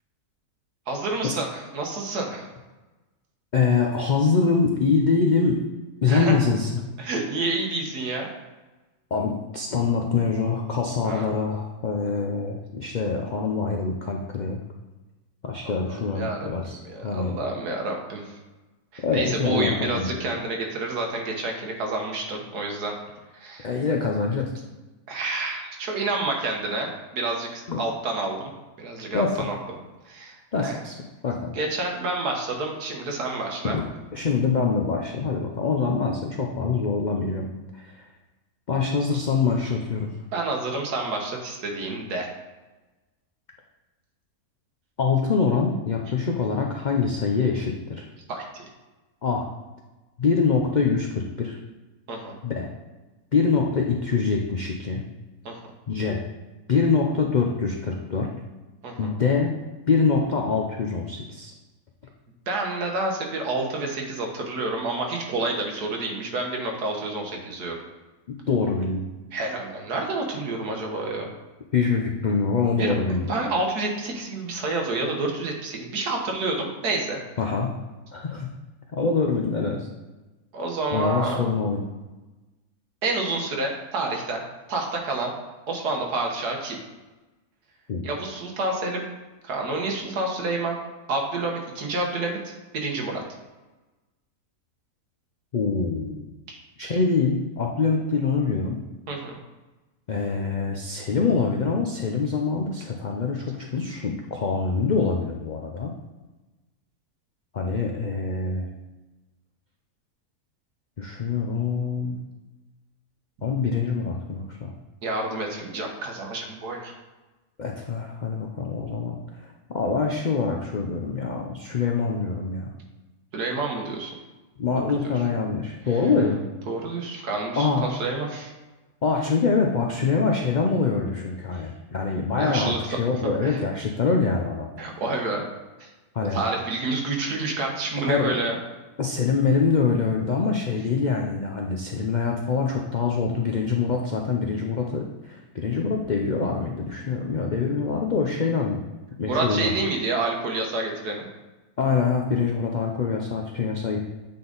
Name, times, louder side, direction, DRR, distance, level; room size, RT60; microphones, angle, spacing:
voice 1, 0.9-2.5 6.1-6.3 7.0-8.3 11.0-11.3 16.1-16.5 16.9-18.2 18.9-23.0 23.4-23.7 25.1-28.5 28.8-29.6 30.1-30.4 30.6-30.8 31.5-33.8 40.3-42.3 48.3-48.6 52.1-52.4 55.4-55.6 58.8-59.1 62.5-67.7 69.3-71.3 72.8-72.9 73.3-77.2 80.5-81.4 83.0-84.4 84.7-85.3 85.7-86.8 88.0-89.0 89.4-90.8 91.1-93.2 96.5-96.6 99.1-99.4 115.0-116.9 123.3-124.1 124.8-124.9 126.7-128.5 131.5-131.6 132.4-133.0 133.4-133.6 134.8-135.4 135.8-135.9 136.3-138.6 149.3-151.3, right 2 dB, 85° right, 1 dB, 1.7 m, -28 dB
voice 2, 3.5-5.6 6.0-6.9 9.1-14.6 15.4-17.4 19.0-20.4 23.6-24.5 27.7-27.8 29.1-29.5 30.5-30.9 31.2-31.5 33.6-33.8 34.1-37.5 37.7-37.9 38.7-40.1 45.0-48.1 49.2-49.5 50.2-51.6 52.4-52.7 53.3-55.0 55.9-56.2 56.7-58.3 59.0-59.6 59.9-61.5 68.5-69.0 71.7-73.3 77.4-77.7 78.1-78.5 78.9-79.9 80.9-81.8 87.9-88.0 95.5-96.2 96.8-98.8 100.1-105.9 107.5-108.7 111.0-112.2 113.4-114.7 117.6-119.2 119.7-122.7 124.6-126.4 127.6-127.9 129.0-135.0 136.1-136.4 138.0-138.4 139.0-148.8 149.2-149.7 151.8-154.0, left 5 dB, 80° left, 1 dB, 0.4 m, -24 dB
8.6 x 3.8 x 3.9 m, 1.1 s
omnidirectional pair, 1.6 m